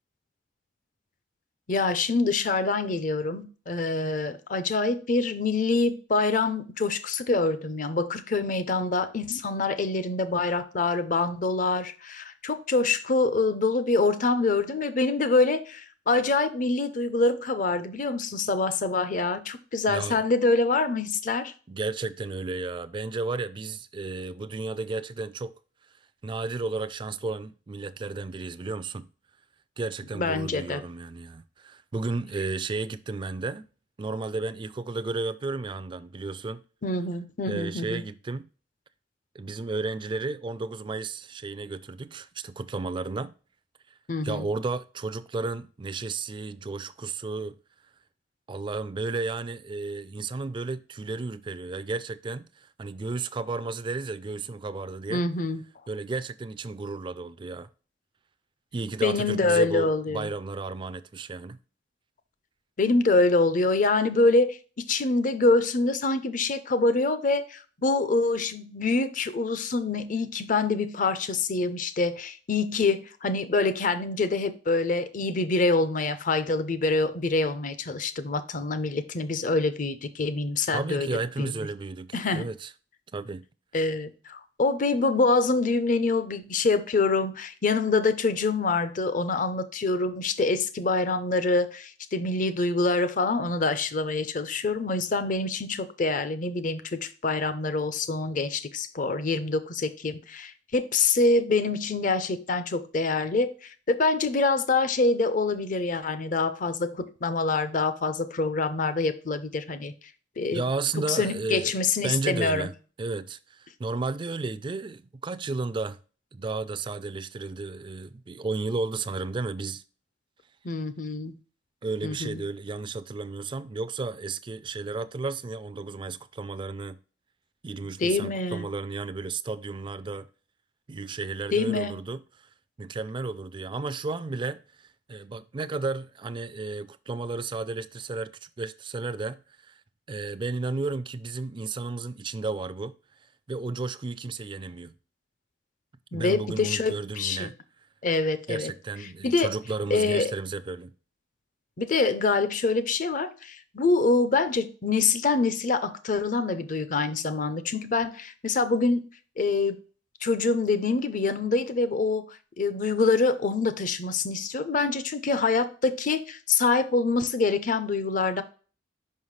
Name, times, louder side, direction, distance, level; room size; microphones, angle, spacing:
voice 1, 1.7-21.5 30.2-30.8 36.8-38.0 44.1-44.5 55.1-55.6 59.0-60.3 62.8-81.1 81.4-81.5 82.1-82.5 83.7-109.9 110.4-110.6 111.1-112.7 120.6-121.3 122.0-122.4 128.0-128.7 131.5-132.0 146.1-147.5 148.0-148.7 149.2-149.5 149.9-150.3 151.8-159.0 159.4-159.8 160.2-168.4, left 3 dB, 45° left, 0.6 m, -25 dB
voice 2, 19.9-20.2 21.7-25.5 26.2-29.1 29.8-33.7 34.0-36.6 37.5-38.5 39.3-43.3 44.2-47.6 48.5-55.2 55.9-57.7 58.7-61.6 80.7-82.7 83.1-83.4 110.5-111.7 112.0-112.7 113.0-116.0 116.3-119.8 121.8-127.0 127.6-130.3 130.9-132.5 132.8-139.8 140.1-143.0 143.5-144.9 146.1-147.5 148.5-150.9, right 3 dB, 25° right, 0.3 m, -33 dB
5.5 x 5.4 x 3.2 m
head